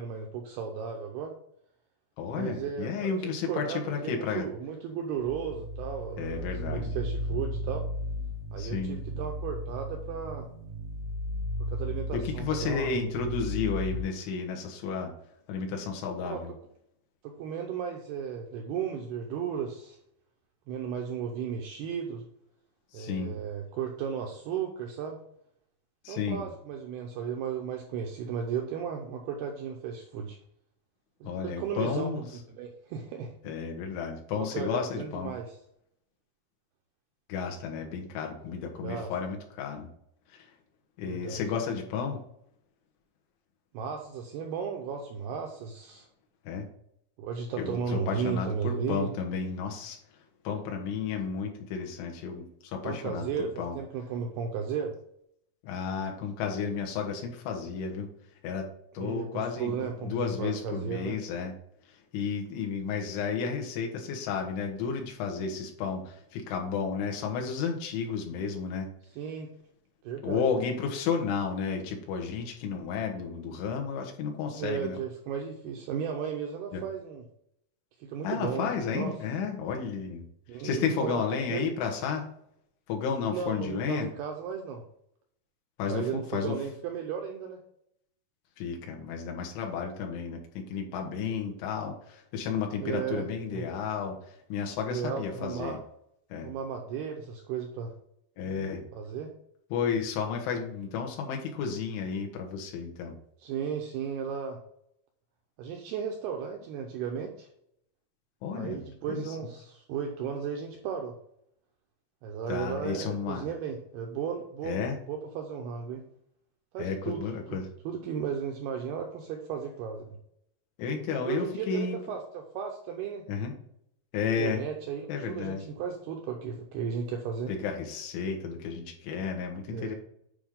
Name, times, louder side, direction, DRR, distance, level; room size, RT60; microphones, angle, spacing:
voice 1, 0.0-1.4 2.3-7.9 8.5-10.5 11.7-12.9 16.2-16.4 17.2-20.0 20.7-22.2 22.9-25.2 26.1-30.4 31.2-33.5 34.3-35.5 38.8-39.1 41.0-41.4 43.7-46.1 47.2-49.1 52.8-55.0 59.0-61.2 69.2-69.5 70.0-70.4 74.6-77.2 78.0-79.1 80.5-81.6 83.3-84.8 85.9-87.6 92.8-93.7 94.9-95.8 96.4-97.9 98.9-99.3 103.4-104.6 105.6-107.5 108.5-111.2 112.2-114.8 115.1-116.1 116.7-120.1 121.2-123.3 124.4-127.5 129.7-129.9, right 7 dB, 85° right, 2 dB, 2.3 m, -35 dB
voice 2, 2.2-4.5 6.2-6.9 8.6-9.0 12.1-15.1 15.5-16.5 22.9-23.4 26.1-26.4 31.2-32.3 33.5-35.3 37.3-39.9 40.3-40.5 41.0-42.2 46.5-46.7 47.6-50.0 50.5-53.3 53.6-53.8 55.6-58.1 58.4-58.7 59.0-61.5 62.1-68.9 70.2-75.0 76.7-76.8 78.2-80.2 80.6-82.2 82.9-84.1 85.8-86.5 88.6-94.2 94.5-95.8 96.3-96.5 98.4-98.9 99.7-103.2 108.4-109.5 112.5-113.5 114.6-115.0 116.8-117.7 120.8-122.0 123.3-123.5 124.1-124.6 125.1-125.7 127.5-130.0, left 6 dB, 80° left, 2 dB, 3.6 m, -32 dB
sound 1, 5.2-14.0, equal, 55° left, 1.6 m, -35 dB
9.1 x 4.9 x 3.7 m, 0.71 s
omnidirectional pair, 5.5 m